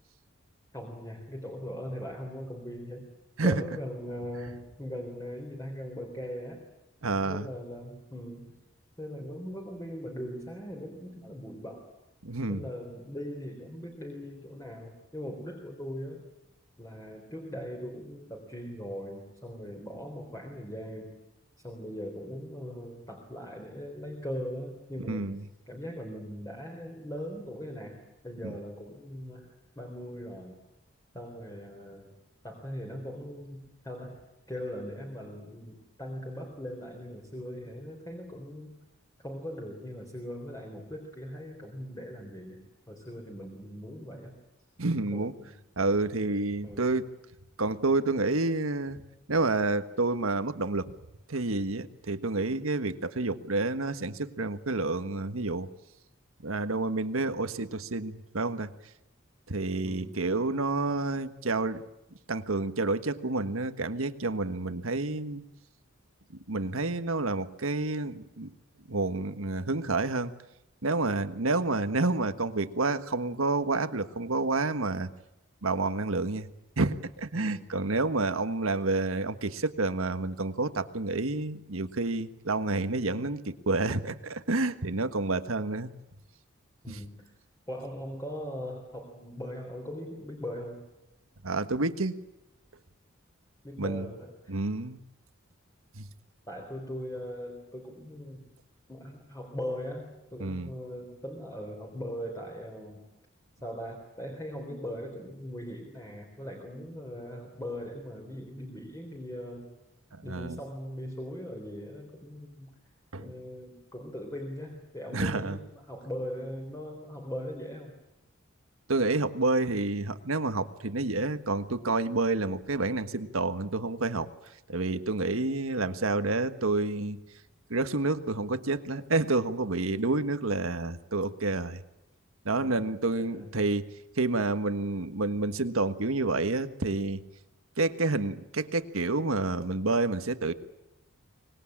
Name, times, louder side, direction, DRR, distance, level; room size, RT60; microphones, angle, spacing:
voice 1, 0.7-3.1 3.4-6.7 7.2-8.6 9.0-11.9 12.5-16.3 16.8-21.2 21.6-25.3 25.7-30.6 31.1-32.1 32.4-34.2 34.5-38.8 39.2-44.4 45.1-45.5 46.6-46.9 59.8-60.2 77.3-77.7 86.8-87.3 87.7-90.8 93.6-94.6 96.5-98.5 98.9-103.0 103.6-109.7 110.2-112.7 113.2-117.9 132.6-133.5, equal, 15° left, 2 dB, 3.6 m, -40 dB
voice 2, 7.0-7.5 12.2-12.6 25.1-25.4 28.4-28.5 44.8-45.3 45.8-47.1 47.6-49.0 49.3-50.9 51.3-55.7 56.4-58.7 59.5-61.8 62.3-65.5 66.5-68.5 68.9-70.3 70.8-75.1 75.6-76.5 76.8-85.9 86.9-87.0 91.4-92.2 93.8-94.1 94.5-95.0 95.9-96.1 100.4-100.7 110.1-110.6 113.1-113.3 115.1-115.6 118.9-124.3 124.7-127.2 127.7-131.8 132.4-137.2 137.8-140.5, right 2 dB, 90° right, 10 dB, 1.5 m, -29 dB
25.0 x 20.5 x 8.8 m, 0.91 s
head